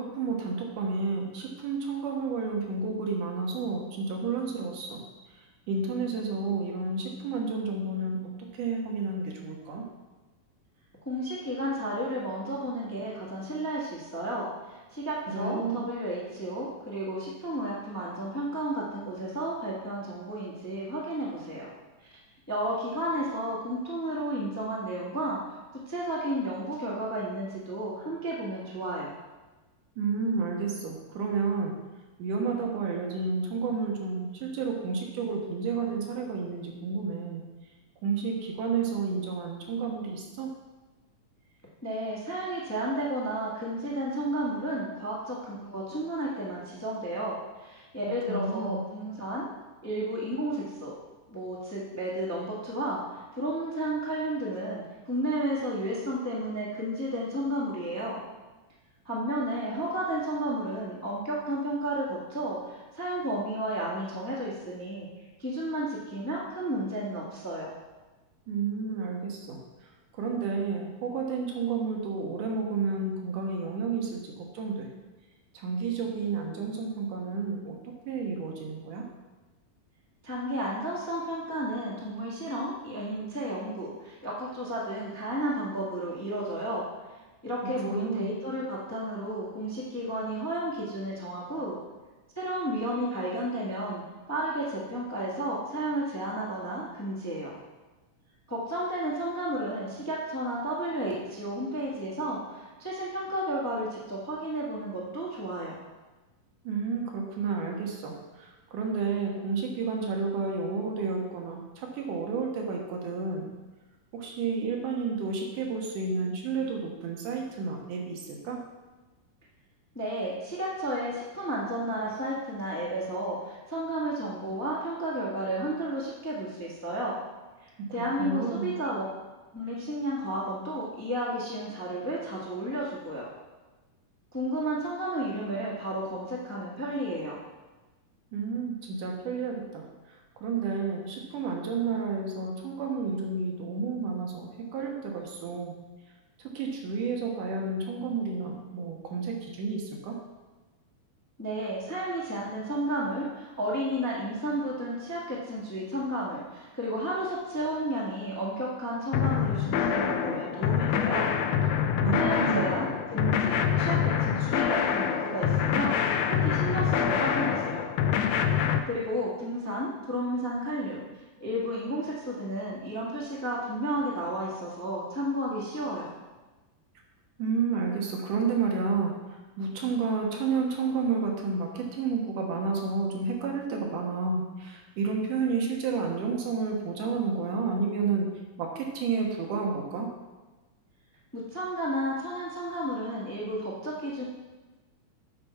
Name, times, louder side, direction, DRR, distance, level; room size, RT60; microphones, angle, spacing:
voice 1, 0.0-5.0 5.7-8.2 8.5-9.9 15.3-15.8 30.0-31.8 32.2-37.4 38.0-40.5 48.3-48.8 68.5-69.6 70.2-74.2 74.5-74.9 75.5-77.8 78.1-79.0 87.9-88.3 106.6-113.5 114.1-118.6 127.8-128.8 138.3-139.8 140.4-145.7 146.5-150.2 162.0-162.6 177.4-179.2 179.6-188.3 188.6-190.1, right 4 dB, 85° right, 1 dB, 2.7 m, -31 dB
voice 2, 11.0-21.7 22.0-22.1 22.5-25.4 25.9-29.1 41.8-49.5 49.8-50.9 51.3-58.2 59.0-65.1 65.4-67.7 80.2-86.8 87.4-91.8 92.3-94.0 94.3-97.5 98.5-105.8 119.9-127.1 127.9-129.1 129.5-133.3 134.3-137.4 151.4-161.3 162.2-166.0 166.3-167.9 168.6-171.0 171.4-176.1 191.3-194.2, right 1 dB, 10° left, -6 dB, 0.7 m, -32 dB
sound 1, 159.1-168.8, left 8 dB, 80° left, 1.8 m, -26 dB
8.5 x 4.6 x 5.8 m, 1.2 s
omnidirectional pair, 3.6 m